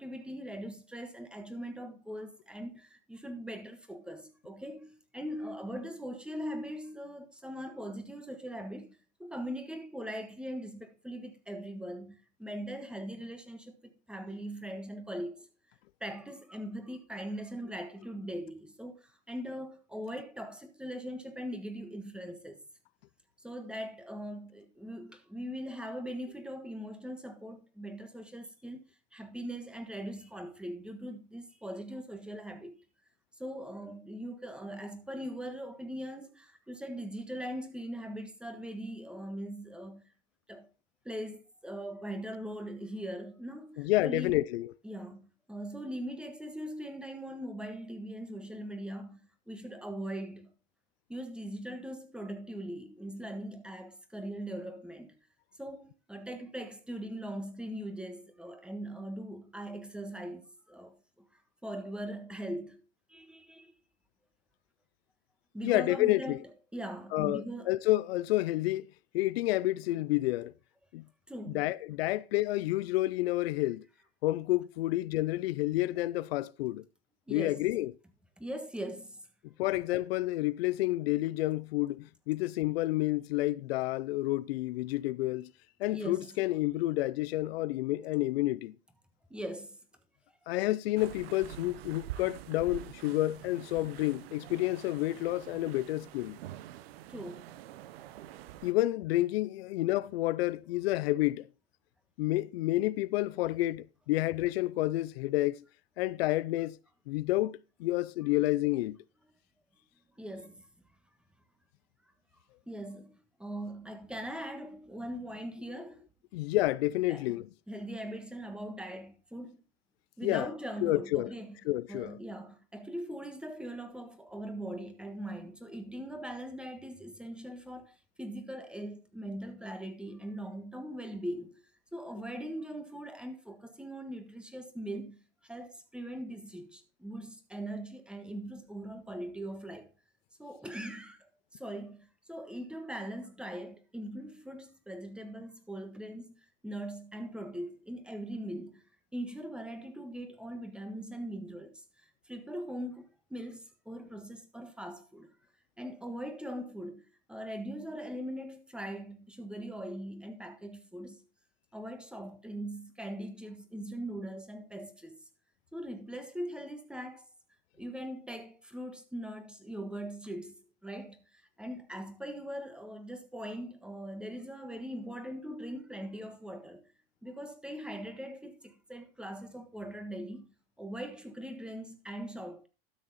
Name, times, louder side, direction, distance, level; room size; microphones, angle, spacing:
voice 1, 0.0-15.5 16.0-22.6 23.4-28.8 29.1-32.7 33.4-40.1 40.5-40.7 41.0-44.3 44.8-50.6 51.1-55.1 55.6-61.0 61.3-62.8 63.1-63.7 65.5-66.4 66.7-67.7 71.3-71.7 77.3-77.6 78.4-79.2 85.9-86.3 89.3-89.8 97.1-97.5 110.2-110.7 112.7-116.0 117.1-119.6 120.2-121.6 121.9-139.9 140.4-148.8 149.1-155.3 155.8-161.2 161.7-165.2 165.7-167.2 167.7-176.8 177.2-180.4 180.8-182.7, equal, 5° right, 1.4 m, -41 dB
voice 2, 43.8-44.7 65.6-66.4 67.1-68.9 69.1-70.5 70.9-71.0 71.5-73.8 74.2-76.8 77.3-77.9 79.6-85.5 85.8-88.7 90.5-96.4 98.6-101.5 102.2-105.6 106.0-106.8 107.1-109.0 116.3-117.5 120.2-120.5 120.8-121.3 121.7-122.2, left 17 dB, 85° left, 0.5 m, -29 dB
sound 1, 91.0-98.7, right 13 dB, 80° right, 0.9 m, -46 dB
12.5 x 6.4 x 4.1 m
supercardioid pair, 130°, 30 cm